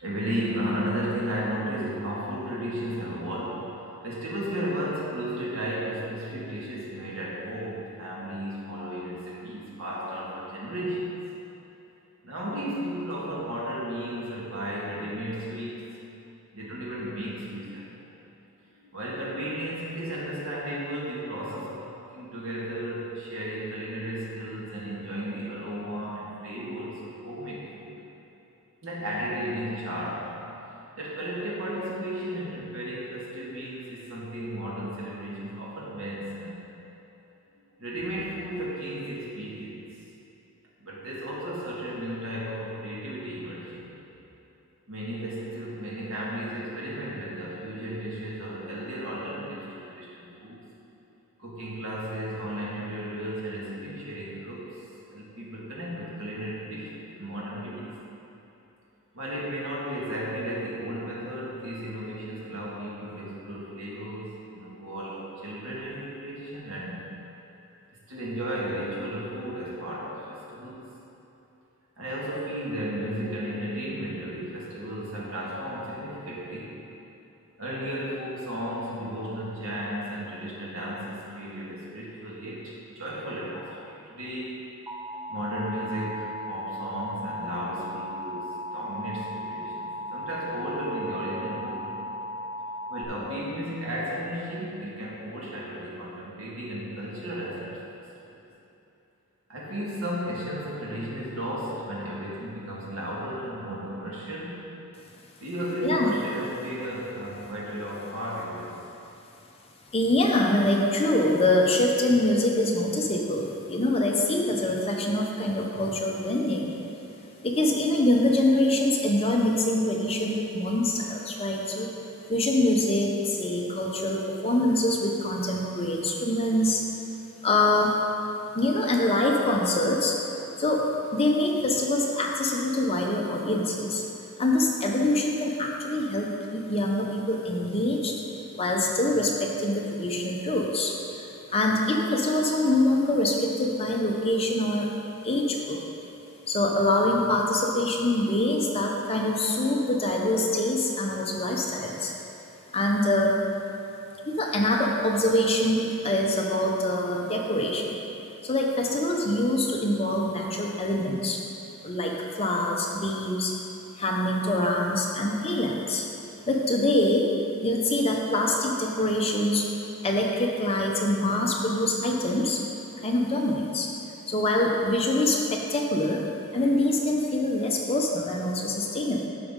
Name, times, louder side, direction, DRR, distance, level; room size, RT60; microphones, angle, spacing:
voice 1, 0.0-3.8 4.0-11.1 12.2-15.8 16.5-18.1 18.8-21.9 22.1-28.0 28.8-30.3 31.0-36.7 37.8-39.9 40.8-43.9 44.9-50.6 51.4-54.7 55.1-57.9 59.1-67.1 68.1-70.8 72.0-76.8 77.6-84.5 85.3-91.9 92.9-97.7 98.3-98.4 99.5-104.7 105.4-108.7, equal, 65° right, -6 dB, 1.9 m, -34 dB
Alarm, 84.9-93.0, equal, 15° right, 0.4 m, -36 dB
voice 2, 105.8-106.1 109.9-116.8 117.4-121.9 122.3-126.8 127.4-128.0 128.5-130.2 130.6-134.0 134.4-138.2 138.6-144.9 145.2-145.8 146.5-152.1 152.7-153.4 154.2-158.0 158.4-161.4 161.8-163.5 164.0-166.0 166.5-167.3 167.6-169.7 170.0-172.6 173.0-173.9 174.3-176.2 176.5-179.3, left 1 dB, 25° left, 0 dB, 0.7 m, -25 dB
9.8 x 6.3 x 3.7 m, 3.0 s
head